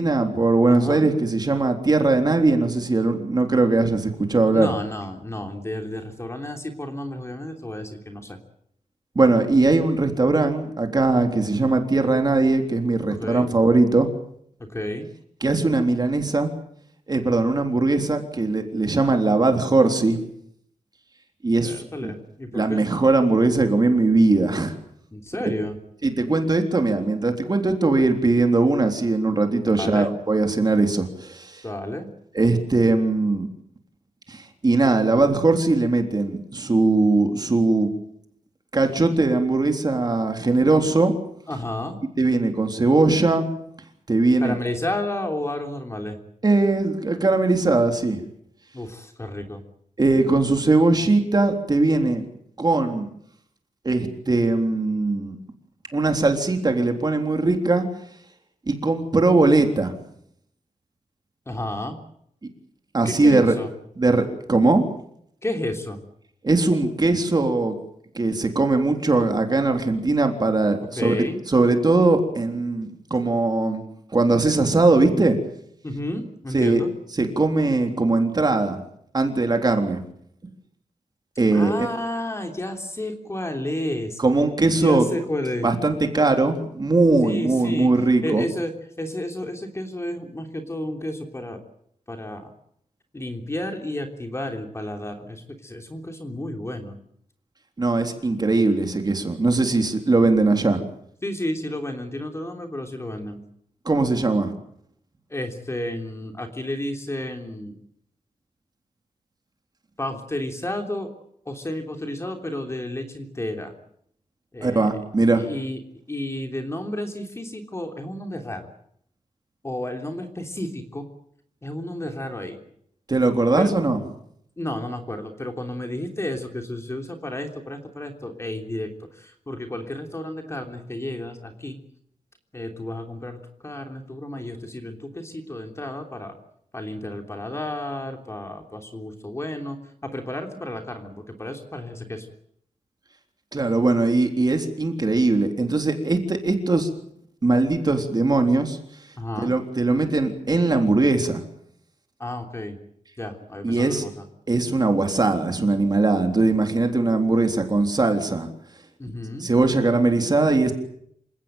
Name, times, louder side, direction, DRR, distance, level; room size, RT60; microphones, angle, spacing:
voice 1, 0.0-4.7 9.2-14.1 15.4-16.5 17.1-20.2 21.4-22.1 22.5-24.7 26.0-31.6 32.3-33.5 34.3-37.9 38.7-41.1 42.2-43.5 44.1-44.5 46.4-48.2 50.0-52.3 52.6-53.1 53.8-55.4 55.9-57.9 58.7-60.0 62.9-63.5 64.0-64.8 66.4-67.8 68.1-73.8 74.1-75.4 76.5-76.8 77.2-78.8 79.1-80.0 81.4-81.9 84.2-85.0 85.6-88.5 97.8-100.8 103.9-104.5 114.6-115.5 123.1-124.0 143.5-146.9 147.4-148.8 149.4-151.4 153.6-154.0 154.5-158.5 159.4-160.7, right 3 dB, 30° right, 5 dB, 3.6 m, -20 dB
voice 2, 0.7-1.1 4.5-8.4 13.1-13.5 14.7-15.1 21.6-22.8 25.1-25.8 29.6-30.1 31.6-32.1 41.5-42.0 44.4-46.2 48.7-49.6 61.5-62.0 63.0-63.7 65.4-66.0 71.0-71.4 75.8-76.9 81.5-84.2 84.8-85.7 87.2-87.9 88.2-88.7 89.0-91.6 92.1-92.5 93.1-97.0 101.2-103.4 105.3-107.7 110.0-111.1 111.4-113.7 114.5-115.0 115.3-115.8 116.1-118.7 119.6-121.1 121.6-122.6 123.6-123.8 124.6-131.8 132.5-136.3 136.7-142.3 149.2-149.5 152.2-152.8 153.2-154.2 159.0-159.5, left 1 dB, 20° left, 4 dB, 3.2 m, -31 dB
28.0 x 17.0 x 9.1 m, 0.70 s
wide cardioid pair, 145°, 13 cm